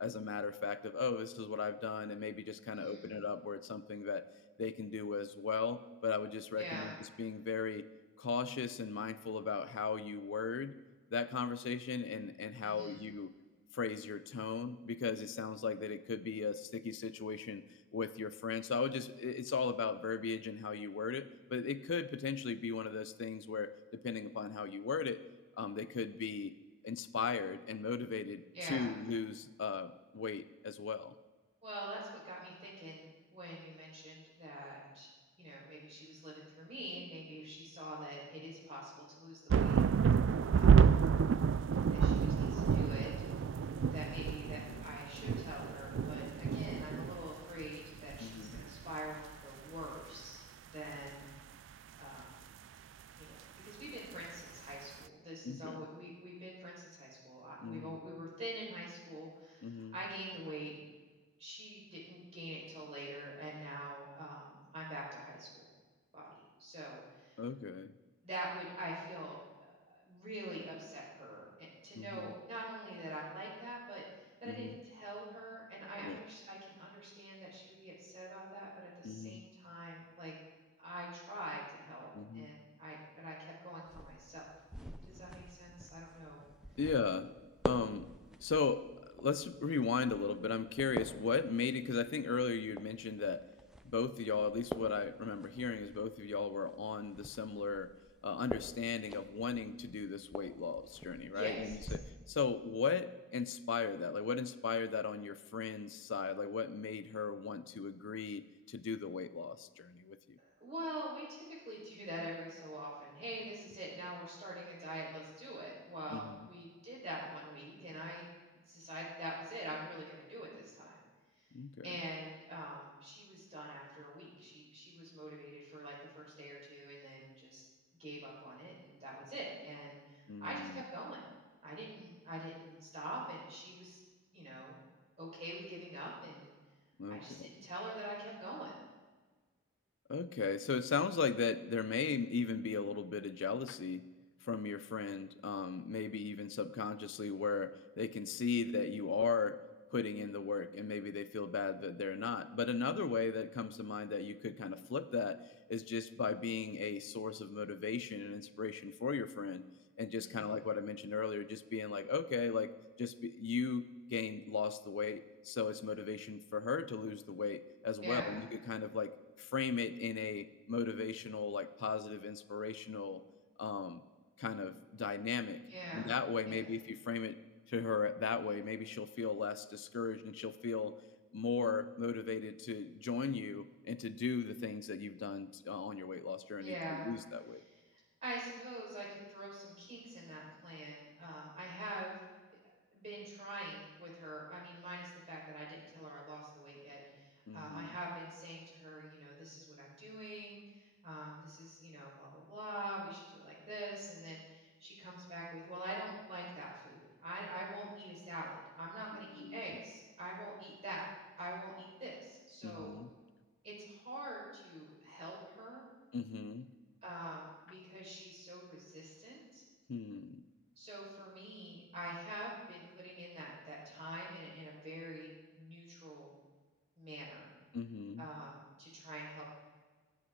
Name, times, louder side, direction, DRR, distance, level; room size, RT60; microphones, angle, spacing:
voice 1, 0.0-4.2 4.6-7.9 8.2-10.7 11.1-13.3 13.7-17.6 17.9-25.2 25.6-26.5 26.8-31.1 44.5-44.8 48.2-48.6 55.4-55.8 57.6-58.0 59.6-60.0 67.4-67.9 71.9-72.3 74.5-74.8 76.0-76.2 79.0-79.4 82.1-82.5 86.8-87.3 87.6-88.1 88.4-88.8 89.2-93.4 93.8-97.9 98.2-110.4 116.1-116.4 121.5-121.9 130.3-130.8 137.0-137.5 140.1-144.0 144.4-149.6 149.9-155.4 155.7-159.6 160.0-162.7 163.0-169.1 169.4-173.2 173.6-174.0 174.4-175.6 175.9-177.4 177.7-180.9 181.3-187.6 197.5-197.9 209.4-209.6 212.6-213.1 216.1-216.7 219.9-220.4 227.7-228.3, left 5 dB, 70° left, 14 dB, 0.5 m, -37 dB
voice 2, 2.7-3.1 6.6-6.9 12.6-13.0 28.5-28.9 31.6-35.1 35.4-39.8 40.5-41.0 41.9-43.1 43.9-50.4 50.7-51.3 52.0-52.3 53.1-60.7 61.4-65.7 66.1-66.3 66.6-67.4 68.2-69.4 69.9-80.3 80.8-84.4 85.1-86.4 101.3-101.7 110.6-118.3 118.7-120.9 121.8-127.6 128.0-131.3 131.6-134.0 134.3-134.8 135.2-136.5 137.1-138.7 160.1-160.6 168.0-168.3 175.7-176.1 176.4-176.7 186.6-187.1 188.2-192.2 192.9-200.6 201.0-211.1 211.4-212.9 213.6-215.8 217.0-219.6 220.8-226.3 227.0-227.5 228.2-229.4, right 1 dB, 30° right, -5 dB, 4.5 m, -46 dB
sound 1, 39.5-47.3 47.6-47.7 48.0-48.9 49.8-49.9, right 6 dB, 70° right, 0.3 m, -29 dB
sound 2, 83.8-102.0, equal, 5° right, 0.4 m, -47 dB
20.0 x 8.0 x 3.7 m, 1.3 s
head